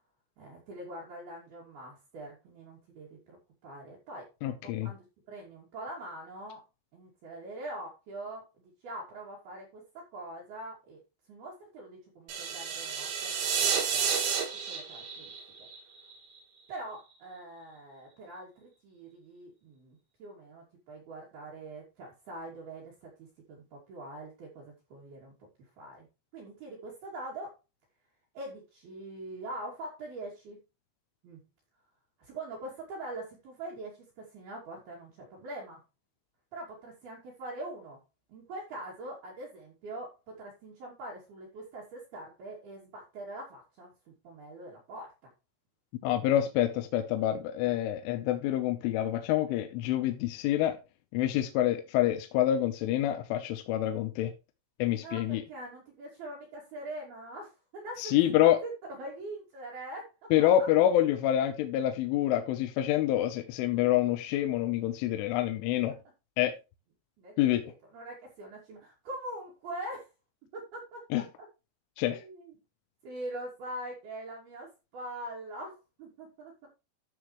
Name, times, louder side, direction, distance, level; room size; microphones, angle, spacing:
voice 1, 0.4-3.4 3.6-4.5 4.8-6.6 6.9-11.0 11.3-13.3 13.6-14.2 14.7-15.3 15.6-15.7 16.7-25.3 25.8-26.1 26.3-27.5 28.3-30.6 31.2-31.4 32.2-35.8 36.5-38.0 38.3-43.9 44.2-45.1 55.0-60.7 67.2-67.3 67.9-70.1 70.5-71.5 72.1-72.6 73.0-76.7, right 1 dB, 55° right, 4.0 m, -43 dB
voice 2, 4.4-4.9 46.0-50.8 51.1-54.3 54.8-55.4 58.0-58.6 60.3-66.0 66.4-66.5 67.4-67.7 71.1-71.2 72.0-72.2, left 12 dB, 75° left, 3.2 m, -27 dB
sound 1, 12.3-16.4, right 7 dB, 70° right, 4.7 m, -31 dB
13.0 x 6.9 x 3.1 m
omnidirectional pair, 6.0 m